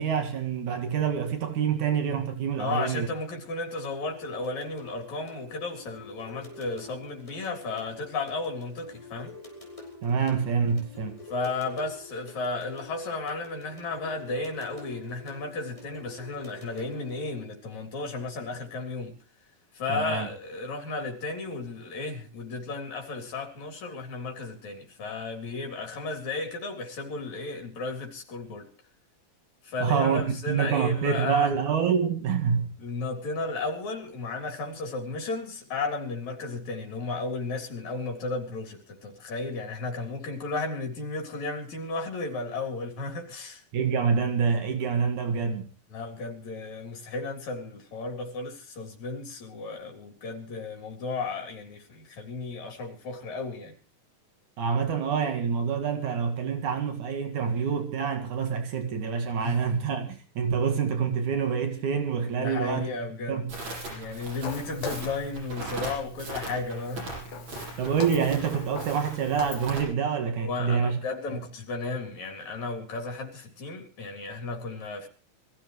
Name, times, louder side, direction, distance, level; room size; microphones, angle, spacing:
voice 1, 0.0-3.1 10.0-11.2 19.9-20.3 29.8-32.8 43.7-45.7 54.6-62.9 63.3-63.5 67.8-71.0 71.3-71.4, right 6 dB, 75° right, 3.4 m, -27 dB
voice 2, 2.6-9.3 11.3-19.2 19.7-28.7 29.6-31.6 32.8-43.6 45.9-53.7 59.4-60.1 62.3-63.4 63.9-67.2 70.4-75.1, left 3 dB, 65° left, 5.2 m, -34 dB
bilateral loop, 3.8-17.2, left 2 dB, 10° left, 4.9 m, -47 dB
Crackle, 63.5-69.8, right 2 dB, 60° right, 9.1 m, -39 dB
Walk footsteps, 64.4-69.8, left 6 dB, 80° left, 3.4 m, -42 dB
25.0 x 15.5 x 3.1 m
omnidirectional pair, 3.5 m